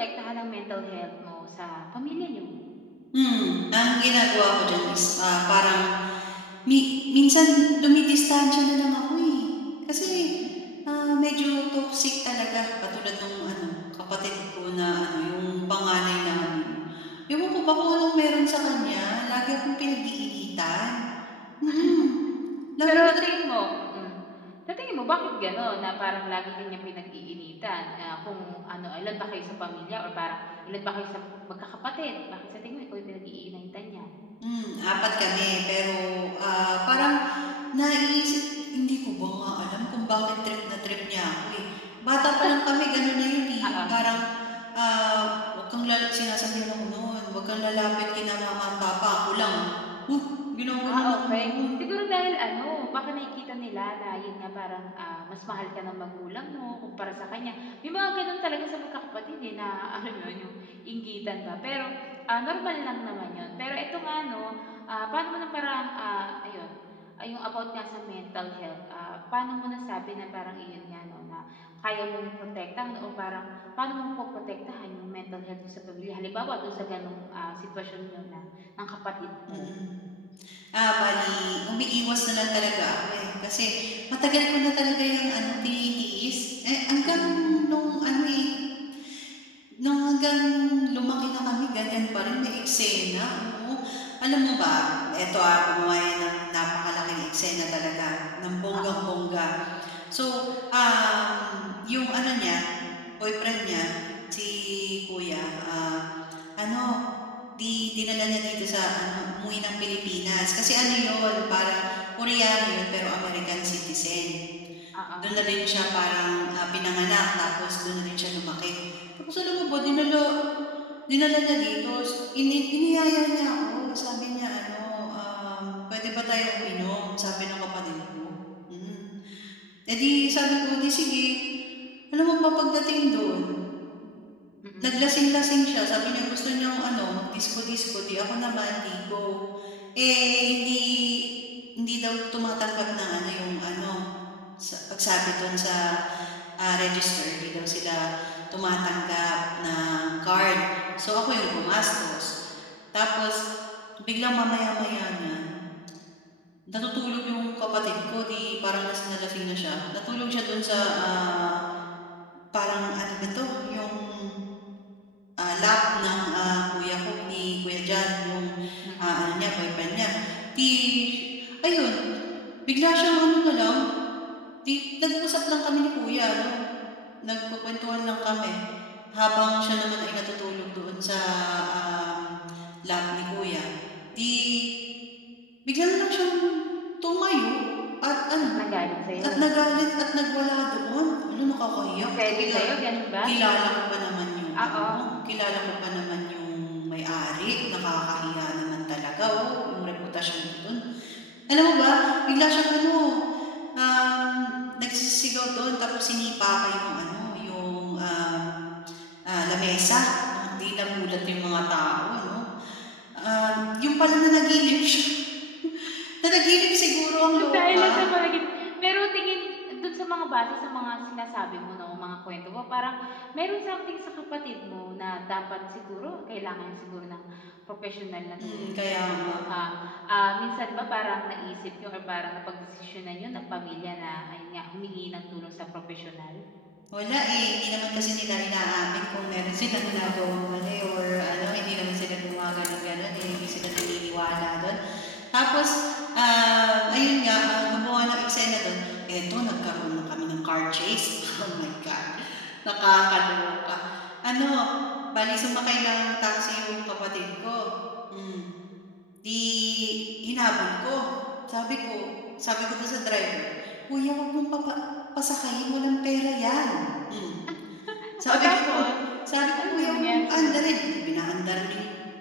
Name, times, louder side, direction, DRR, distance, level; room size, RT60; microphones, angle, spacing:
voice 1, 0.0-2.6 10.0-10.5 21.7-22.1 22.8-34.1 42.4-42.5 43.6-44.0 50.8-51.5 51.8-61.9 62.3-66.7 67.2-79.7 87.0-87.6 98.7-99.2 114.9-115.4 134.6-135.0 140.4-140.5 168.8-169.3 188.6-189.5 192.0-193.3 194.5-195.0 217.4-236.4 240.0-240.5 267.5-267.6 268.0-269.0 269.6-270.6, left 1 dB, 10° left, -1 dB, 3.8 m, -32 dB
voice 2, 3.1-6.8 7.1-9.5 9.9-10.5 10.9-13.8 14.1-21.0 21.6-22.1 22.8-23.1 34.4-49.7 50.1-50.2 50.5-51.8 79.5-79.9 80.4-88.6 88.9-89.3 89.7-102.6 103.2-104.0 104.3-106.0 106.3-107.0 107.6-114.4 114.7-114.9 115.2-119.0 119.3-120.4 121.1-128.4 128.7-129.5 129.9-131.4 132.1-133.7 134.0-134.1 134.8-141.3 141.8-144.1 144.6-152.7 152.9-153.4 154.0-155.6 156.7-161.8 162.5-164.3 165.4-172.2 172.7-173.9 174.6-176.6 177.2-178.6 179.1-183.7 184.1-184.7 185.6-186.6 187.0-187.6 188.0-188.6 189.2-192.1 192.4-192.7 193.3-201.2 201.5-208.5 208.9-215.2 215.7-218.0 228.4-229.4 236.9-254.7 255.1-257.7 258.1-258.5 259.2-259.9 260.2-261.1 261.5-262.1 262.4-264.7 265.2-267.4 268.2-268.5 269.3-271.9, left 1 dB, 35° left, -3 dB, 3.2 m, -26 dB
sound 1, 239.2-244.6, left 4 dB, 80° left, 4.8 m, -39 dB
28.0 x 24.0 x 6.6 m, 2.4 s
head